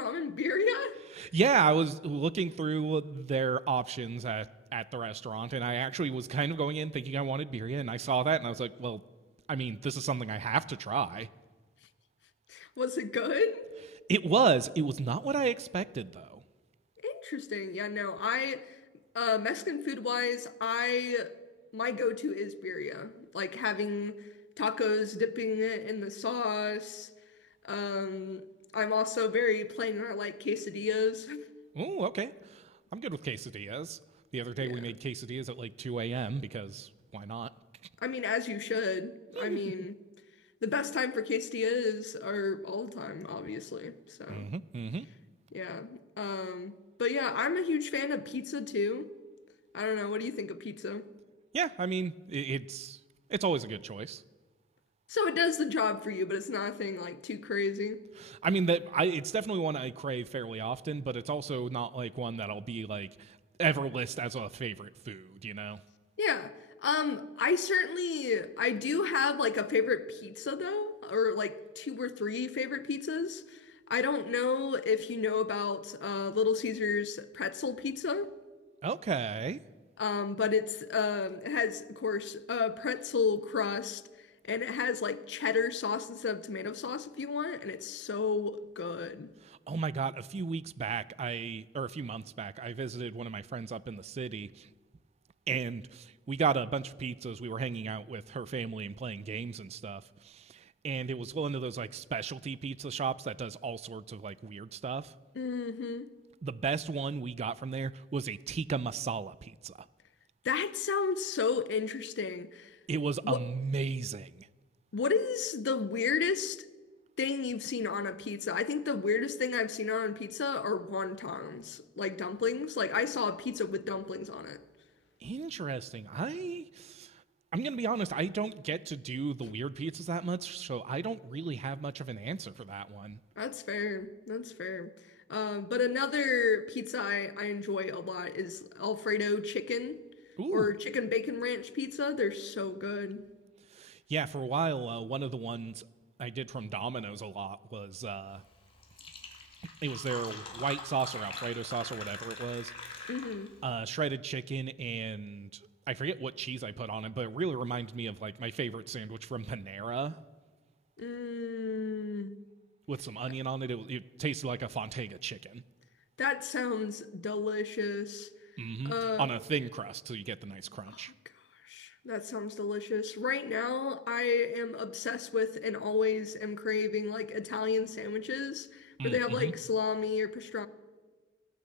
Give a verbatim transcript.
ramen birria? Yeah, I was looking through their options at, at the restaurant, and I actually was kind of going in thinking I wanted birria, and I saw that, and I was like, well, I mean, this is something I have to try. Was it good? It was. It was not what I expected, though. Interesting. Yeah, no, I, uh, Mexican food-wise, I, my go-to is birria. Like, having tacos, dipping it in the sauce. Um, I'm also very plain, I like quesadillas. Oh, okay. I'm good with quesadillas. The other day yeah. we made quesadillas at like two a.m. because why not? I mean, as you should. I mean, the best time for quesadillas are all the time, obviously. So, mm-hmm, mm-hmm. yeah. Um, but yeah, I'm a huge fan of pizza too. I don't know. What do you think of pizza? Yeah, I mean, it's it's always a good choice. So it does the job for you, but it's nothing like too crazy. I mean, that I, it's definitely one I crave fairly often, but it's also not like one that I'll be like ever list as a favorite food, you know? Yeah. Um, I certainly, I do have like a favorite pizza though, or like two or three favorite pizzas. I don't know if you know about uh, Little Caesars pretzel pizza. Okay. Um, but it's uh, it has, of course, a pretzel crust. And it has, like, cheddar sauce instead of tomato sauce if you want, and it's so good. Oh, my God. A few weeks back, I or a few months back, I visited one of my friends up in the city, and we got a bunch of pizzas. We were hanging out with her family and playing games and stuff, and it was one of those, like, specialty pizza shops that does all sorts of, like, weird stuff. Mm-hmm. The best one we got from there was a tikka masala pizza. That sounds so interesting. It was amazing. What is the weirdest thing you've seen on a pizza? I think the weirdest thing I've seen on a pizza are wontons, like dumplings. Like I saw a pizza with dumplings on it. Interesting. I, I'm going to be honest, I don't get to do the weird pizzas that much, so I don't really have much of an answer for that one. That's fair. That's fair. Uh, but another pizza I, I enjoy a lot is Alfredo chicken. Ooh. Or chicken bacon ranch pizza. They're so good. Yeah, for a while, uh, one of the ones I did from Domino's a lot was, uh, it was their white sauce or Alfredo sauce or whatever it was. Mm-hmm. Uh, shredded chicken and I forget what cheese I put on it, but it really reminded me of like my favorite sandwich from Panera. Mm. With some onion on it. It, it tasted like a Fontega chicken. That sounds delicious. Mm-hmm. Uh, on a thin crust so you get the nice crunch. Oh gosh, that sounds delicious. Right now, I am obsessed with and always am craving like Italian sandwiches where mm-hmm. they have like salami or pastrami.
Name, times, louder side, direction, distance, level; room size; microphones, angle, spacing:
voice 1, 0.0-1.0 12.5-13.7 17.0-18.7 19.1-21.3 21.7-24.2 24.6-27.1 27.6-28.5 28.7-31.5 34.6-34.8 38.0-39.9 40.6-44.5 45.5-49.1 49.7-51.1 55.1-58.0 66.2-66.5 66.8-73.6 73.9-78.3 80.0-84.0 84.4-89.3 105.4-106.1 110.4-112.7 113.2-113.4 114.9-116.7 117.2-124.6 133.4-134.9 135.3-140.0 140.5-143.3 153.1-153.5 161.0-162.4 166.2-168.3 168.8-169.3 170.9-171.0 171.7-180.7, left 5 dB, 70° left, 0.5 m, -32 dB
voice 2, 1.2-4.5 4.7-9.0 9.5-11.3 14.1-16.4 31.7-34.0 34.3-37.5 39.4-39.6 44.3-45.1 51.5-53.0 53.3-54.2 58.2-65.8 78.8-79.6 89.4-94.7 95.5-105.1 106.4-109.7 112.9-114.5 125.2-127.2 127.5-133.2 140.4-140.7 143.7-145.8 146.2-148.4 149.8-153.1 153.6-155.6 155.9-160.2 162.9-165.6 168.6-171.1 179.0-179.5, right 5 dB, 35° right, 0.3 m, -33 dB
Fill (with liquid), 148.5-148.6 148.8-153.6, left 3 dB, 30° left, 1.8 m, -43 dB
17.5 x 6.7 x 7.7 m
head